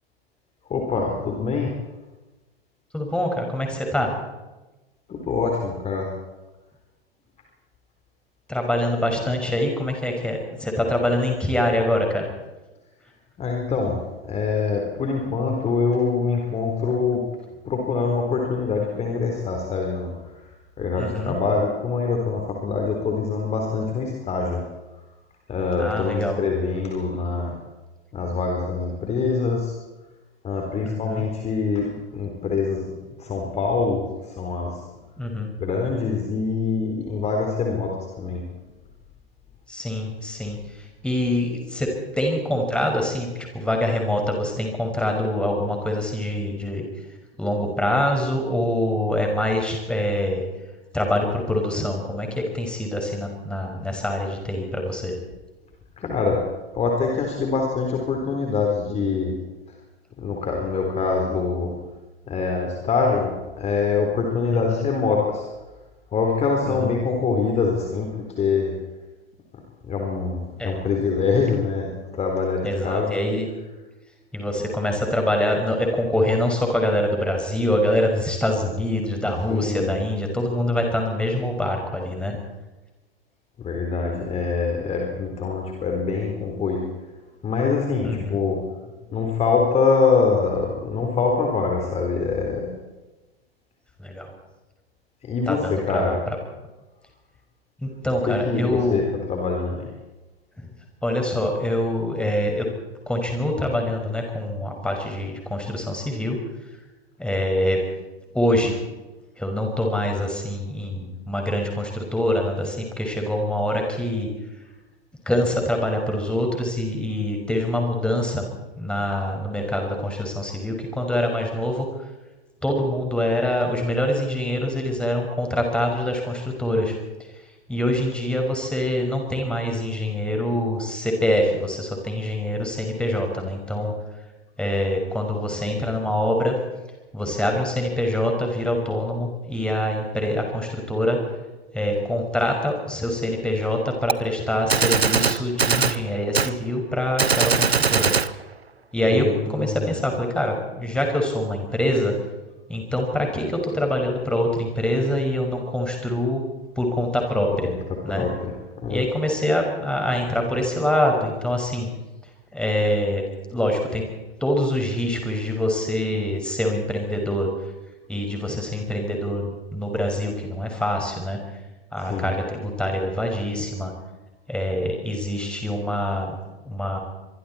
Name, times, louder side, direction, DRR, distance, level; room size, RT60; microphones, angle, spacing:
voice 1, 0.7-1.7 5.1-6.1 13.4-14.0 14.2-17.2 17.6-20.3 20.8-24.6 25.5-27.5 28.1-29.8 30.4-34.8 35.6-38.4 56.0-56.4 56.7-59.3 60.2-61.7 62.3-65.5 66.1-68.7 69.9-73.1 79.5-80.0 83.6-86.8 87.4-88.6 89.1-92.7 95.3-96.2 98.3-99.0 99.3-99.9 149.1-149.9 157.6-157.8 158.1-159.0 160.4-160.5 172.0-172.3, left 5 dB, 20° left, 1 dB, 4.0 m, -24 dB
voice 2, 2.9-4.2 8.5-12.3 21.0-21.4 25.8-26.4 30.8-31.3 35.2-35.5 39.7-41.9 42.2-46.9 47.4-50.4 50.9-55.2 64.5-64.8 66.7-67.0 70.6-70.8 72.6-73.5 74.3-82.4 88.0-88.4 94.0-94.3 95.5-96.2 97.8-99.0 100.6-100.7 101.0-102.7 103.1-106.4 107.2-107.8 108.3-108.7 109.4-114.3 115.3-118.4 118.8-121.9 122.6-127.0 127.7-133.9 134.6-136.5 137.1-141.2 141.7-148.1 148.9-152.1 152.7-156.4 156.8-157.7 158.0-158.3 158.9-161.9 162.5-163.2 163.5-164.0 164.4-167.5 168.1-171.4 171.9-173.9 174.5-176.4 176.7-177.0, left 1 dB, 5° left, 2 dB, 5.6 m, -25 dB
Gunshot gunfire, 144.1-144.2 144.7-146.0 146.3-146.5 147.2-148.3, right 5 dB, 85° right, 0.8 m, -20 dB
24.5 x 24.5 x 4.4 m, 1.1 s
figure-of-eight pair, 100°, 31 cm